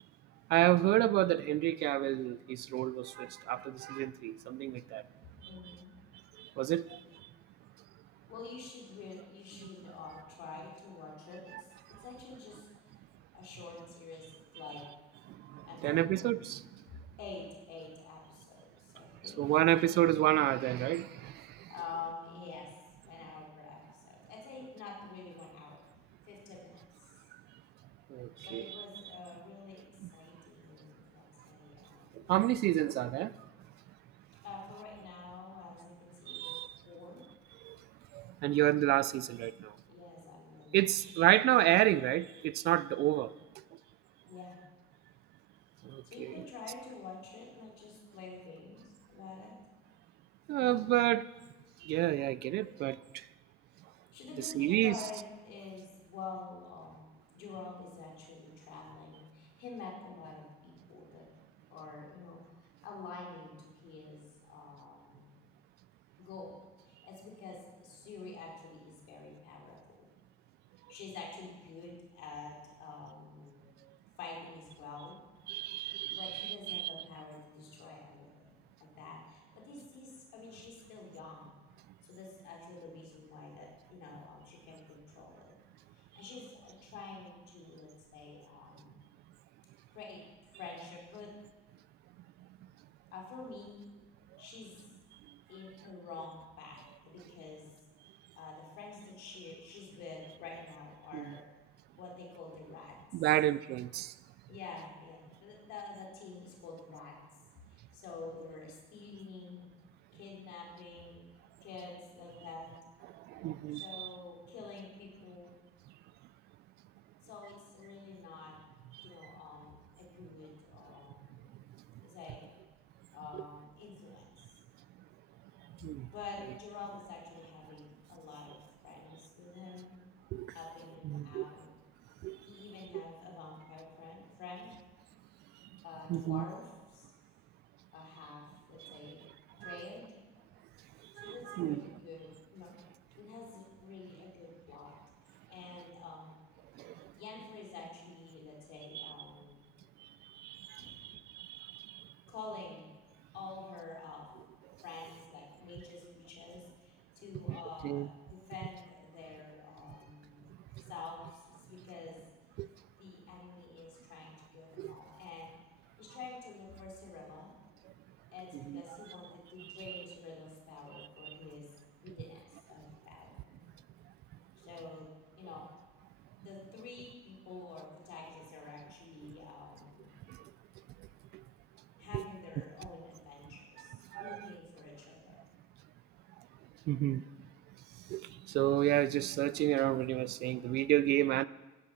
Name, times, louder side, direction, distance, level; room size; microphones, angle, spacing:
voice 1, 0.5-5.0 6.6-6.8 15.8-16.6 19.4-21.3 28.1-28.6 30.0-30.1 32.3-33.3 36.3-36.7 37.7-37.8 38.1-39.7 40.7-43.3 45.9-46.3 50.5-51.2 51.8-53.0 54.6-54.9 75.5-76.9 101.1-101.2 103.1-104.1 113.4-114.1 125.8-126.1 130.3-130.5 131.0-131.5 132.2-132.3 132.9-133.0 136.1-136.4 139.6-139.7 141.2-141.8 148.9-149.0 150.9-151.0 151.4-151.6 157.5-157.6 157.8-158.1 162.6-162.7 164.8-164.9 168.7-168.8 169.7-170.0 182.1-182.2 184.1-184.4 186.9-187.2 188.1-188.2 188.5-191.4, right 15 dB, 75° right, 0.5 m, -30 dB
voice 2, 5.5-5.9 8.3-11.7 12.0-12.7 13.3-14.3 14.5-14.8 15.6-16.1 17.2-20.0 21.7-22.7 23.0-25.8 26.2-26.8 28.4-32.4 34.4-36.4 36.8-37.2 39.9-40.9 44.2-44.7 46.0-49.6 50.6-50.9 54.1-57.1 57.3-61.3 61.7-62.4 62.8-65.3 66.2-70.0 70.9-73.6 74.2-75.2 76.1-78.3 78.8-81.5 82.0-85.5 85.9-89.0 89.9-90.2 90.6-91.3 93.1-93.8 94.4-94.9 95.5-97.8 98.4-101.4 101.9-103.0 104.5-107.2 107.7-109.7 110.1-111.3 111.6-112.7 113.7-115.5 117.2-118.6 119.0-121.2 122.0-122.5 123.1-124.3 126.1-129.9 130.5-131.7 132.4-134.8 135.8-137.1 137.9-139.2 139.5-140.2 141.1-142.7 143.2-145.0 145.2-146.4 147.1-149.6 150.7-151.2 152.3-152.9 153.3-154.3 154.8-162.3 163.0-165.5 166.0-167.5 168.3-171.8 172.0-173.5 174.6-175.1 175.4-175.7 176.4-180.1 182.0-185.4, left 4 dB, 80° left, 4.5 m, -48 dB
15.5 x 11.0 x 6.4 m
cardioid pair, 110°, 17 cm